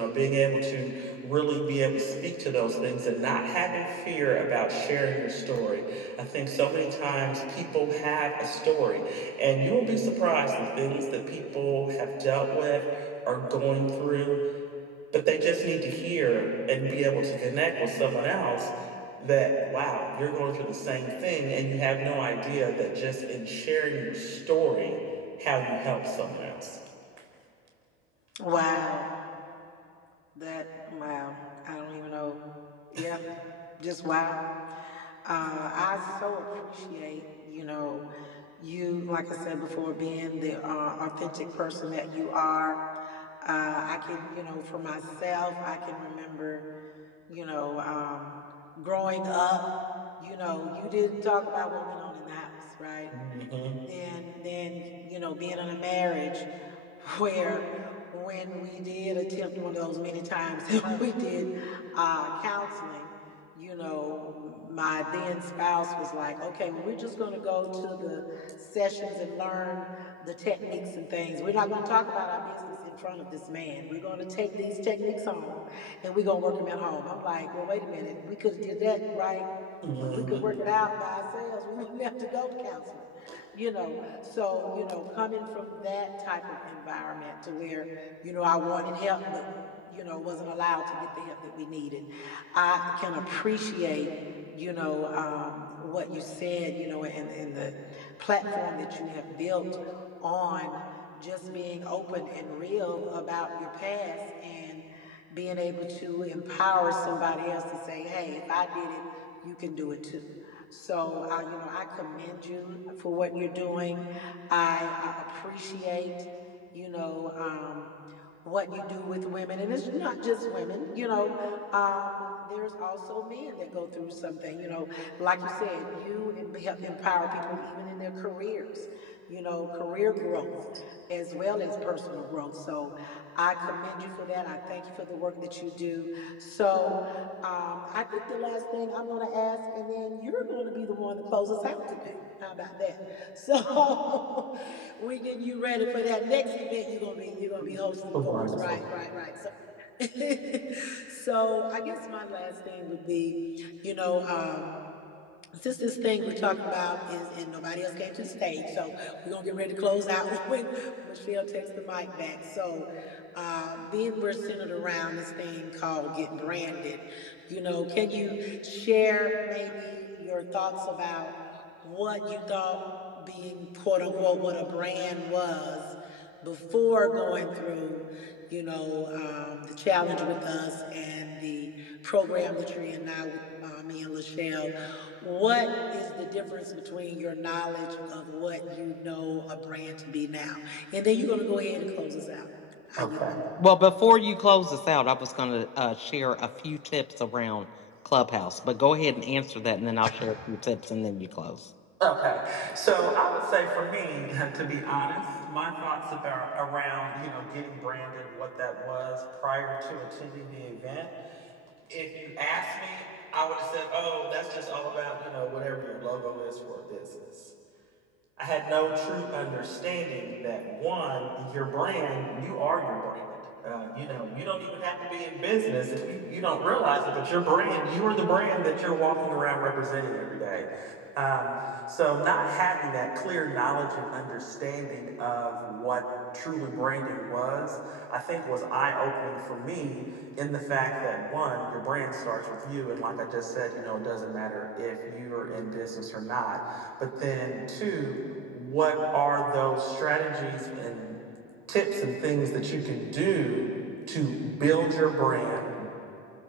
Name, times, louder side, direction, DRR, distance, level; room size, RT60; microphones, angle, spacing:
voice 1, 0.0-14.4 15.1-18.9 19.2-25.0 25.4-26.8 32.9-33.1 53.1-53.8 79.8-80.4 83.3-83.4 147.6-147.7 148.1-148.8 193.0-193.4 202.0-211.4 211.9-213.1 213.3-217.1 218.4-223.2 223.6-236.1 236.3-248.2 248.5-251.2 251.7-253.7 254.1-255.9, right 5 dB, 65° right, 3 dB, 4.7 m, -29 dB
voice 2, 28.3-29.1 30.4-31.4 31.6-32.4 32.9-33.2 33.8-34.4 34.7-46.6 47.3-48.3 48.8-49.6 50.2-52.5 52.8-53.1 53.9-63.1 63.5-79.4 80.0-89.4 89.9-94.1 94.5-100.8 101.2-116.1 116.7-117.9 118.2-142.1 142.4-149.3 149.8-154.8 155.5-172.8 173.2-192.5 192.9-193.4 200.1-200.2, left 5 dB, 75° left, 3 dB, 2.8 m, -32 dB
voice 3, 193.6-197.7 198.1-201.7, left 7 dB, 20° left, 17 dB, 0.7 m, -25 dB
29.5 x 27.5 x 7.2 m, 2.5 s
figure-of-eight pair, 75°, 37 cm